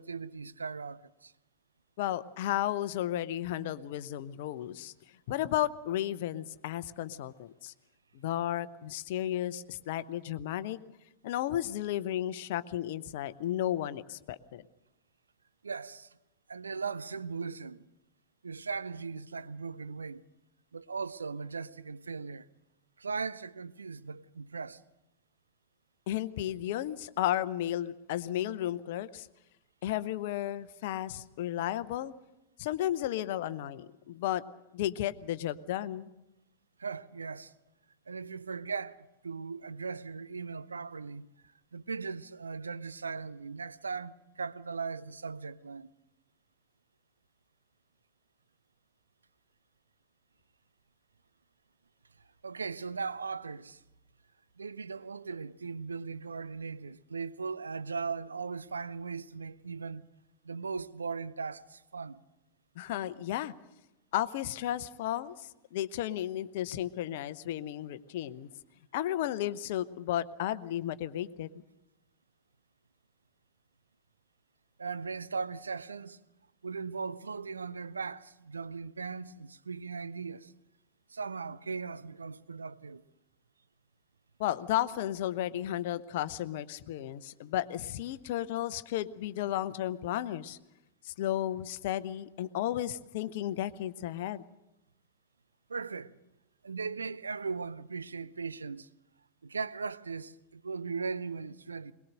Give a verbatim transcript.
productivity skyrockets. Well, Howells already handled wisdom roles. What about ravens as consultants? Dark, mysterious, slightly dramatic, and always delivering shocking insight no one expected. Yes, and they love symbolism. Your strategy is like a broken wing, but also majestic in failure. Clients are confused but impressed. And pigeons are mail as mailroom clerks, everywhere, fast, reliable, sometimes a little annoying, but they get the job done. Huh, yes. And if you forget to address your email properly, the pigeons uh, judge silently. Next time, capitalize the subject line. Okay, so now authors. They'd be the ultimate team building coordinators, playful, agile, and always finding ways to make even the most boring tasks fun. Yeah, office trust falls, they turn it into synchronized swimming routines. Everyone lives soaked but oddly motivated. And brainstorming sessions would involve floating on their backs, juggling pens, and squeaking ideas. Somehow, chaos becomes productive. Well, dolphins already handled customer experience, but sea turtles could be the long term planners, slow, steady, and always thinking decades ahead. Perfect. And they make everyone appreciate patience. We can't rush this, it will be ready when it's ready.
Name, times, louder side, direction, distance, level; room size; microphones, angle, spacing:
voice 1, 0.0-1.3 15.6-16.1 16.5-17.8 18.4-20.2 20.7-22.5 23.0-24.8 36.8-37.5 38.1-41.3 41.7-45.9 52.4-53.8 54.6-60.0 60.4-62.2 74.8-76.2 76.6-80.5 81.1-83.0 95.7-96.1 96.6-98.9 99.4-101.9, right 5 dB, 75° right, 0.7 m, -38 dB
voice 2, 2.0-4.9 5.3-7.7 8.1-10.8 11.2-14.6 26.1-29.3 29.8-32.1 32.6-34.4 34.7-36.1 62.8-63.5 64.1-68.5 68.9-71.5 84.4-90.6 91.0-94.4, left 12 dB, 50° left, 0.8 m, -33 dB
22.0 x 21.5 x 6.5 m
figure-of-eight pair, 90°, 0 cm